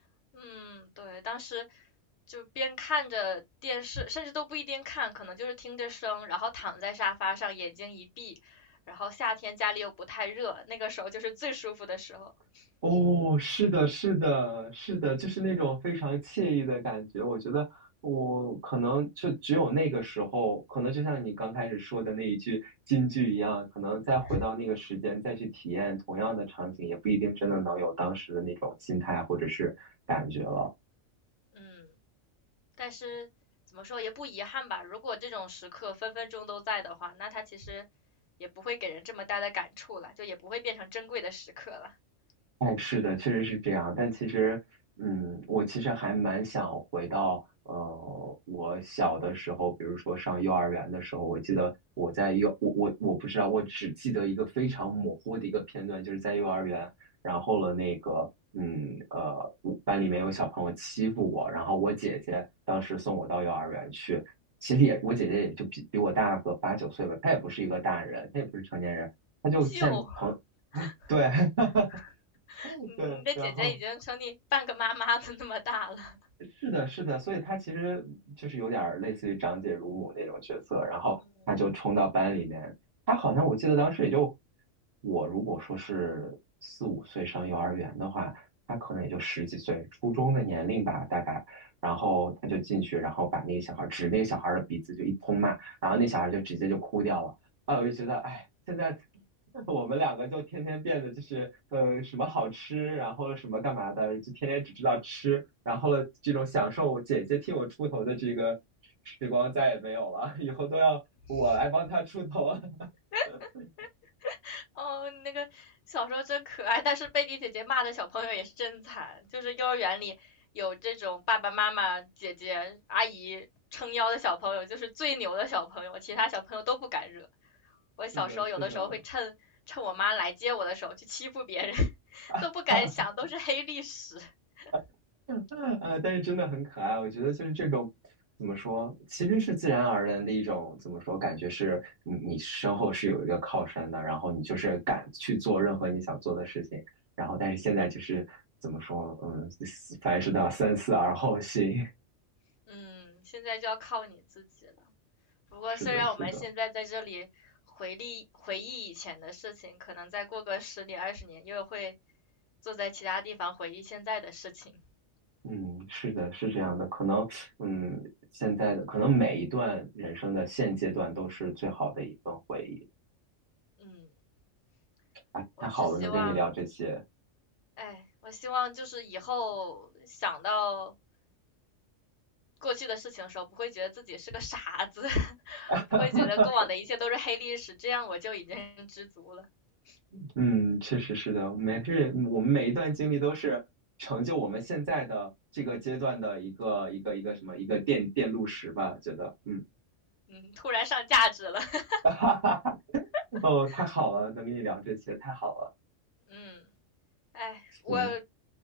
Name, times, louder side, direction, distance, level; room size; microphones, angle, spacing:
voice 1, 0.3-1.8 2.3-12.6 31.5-31.9 32.8-33.3 33.7-37.8 38.4-41.9 69.7-70.3 70.7-70.9 72.5-76.2 113.1-113.5 113.8-113.9 114.2-123.5 123.7-127.3 128.0-129.3 129.7-134.3 134.6-134.7 152.7-154.7 155.5-157.5 157.7-161.9 162.6-164.7 173.8-174.1 175.6-176.4 177.8-180.9 182.6-189.4 189.9-190.0 200.3-202.0 206.3-206.6 207.3-208.2, left 5 dB, 65° left, 1.0 m, -34 dB
voice 2, 12.8-17.7 18.0-30.7 42.6-44.6 45.0-47.4 47.7-51.7 52.0-56.9 57.2-58.3 58.5-64.2 64.6-69.1 69.4-70.3 70.7-71.9 72.6-73.7 76.6-81.2 81.5-82.7 83.1-84.3 85.0-86.3 86.6-88.4 88.7-97.3 97.7-99.0 99.5-108.6 109.0-111.0 111.3-112.6 128.1-128.9 132.3-132.4 132.7-132.9 135.3-137.9 138.4-146.8 147.2-148.4 148.6-151.9 155.7-156.0 165.4-168.0 168.4-172.8 175.3-177.0 185.7-186.5 190.1-193.6 194.0-199.6 202.0-203.0 203.4-205.7 207.9-208.1, right 3 dB, 40° right, 1.1 m, -30 dB
2.4 x 2.0 x 2.6 m
omnidirectional pair, 1.3 m